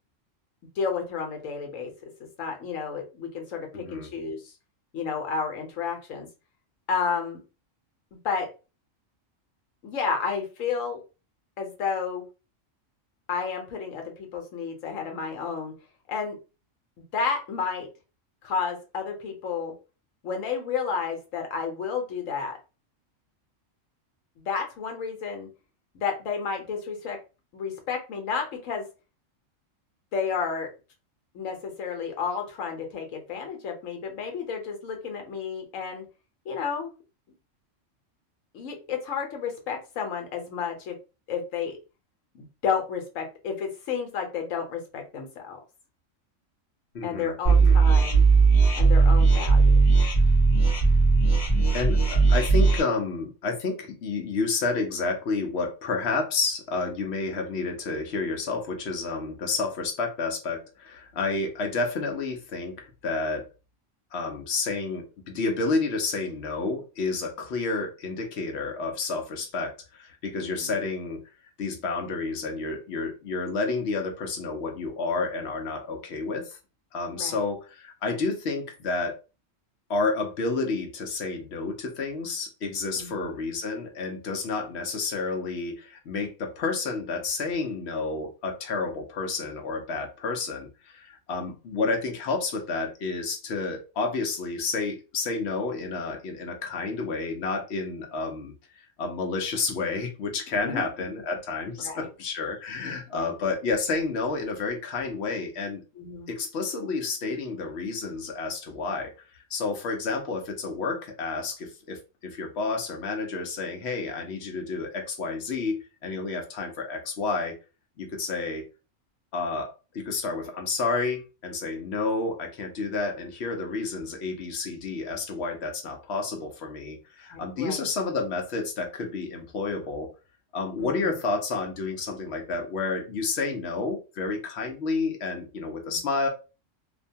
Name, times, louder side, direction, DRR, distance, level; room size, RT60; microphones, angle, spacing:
voice 1, 0.8-1.9 2.4-4.5 4.9-6.3 6.9-7.4 8.1-8.5 9.8-11.0 11.6-12.2 13.3-15.7 16.1-16.4 17.1-17.9 18.4-19.7 20.2-22.6 24.4-25.5 25.9-27.2 27.5-28.8 30.1-30.7 31.3-36.0 36.5-36.9 38.5-41.0 41.3-41.8 42.4-45.6 47.0-48.2 48.7-49.9 70.4-70.7 77.1-77.4 83.0-83.3 100.6-100.8 101.8-102.1 103.1-103.3 106.0-106.3 127.3-127.9 130.8-131.1 135.8-136.0, left 6 dB, 80° left, 3 dB, 1.2 m, -31 dB
voice 2, 3.7-4.1 46.9-47.8 51.7-63.5 64.1-71.2 71.6-76.6 76.9-79.2 79.9-98.5 99.0-105.8 106.3-117.6 118.0-118.7 119.3-130.1 130.5-136.3, left 3 dB, 60° left, 3 dB, 0.9 m, -30 dB
sound 1, 47.4-52.8, right 4 dB, 30° left, 1.1 m, -18 dB
2.6 x 2.2 x 2.6 m, 0.31 s
omnidirectional pair, 1.3 m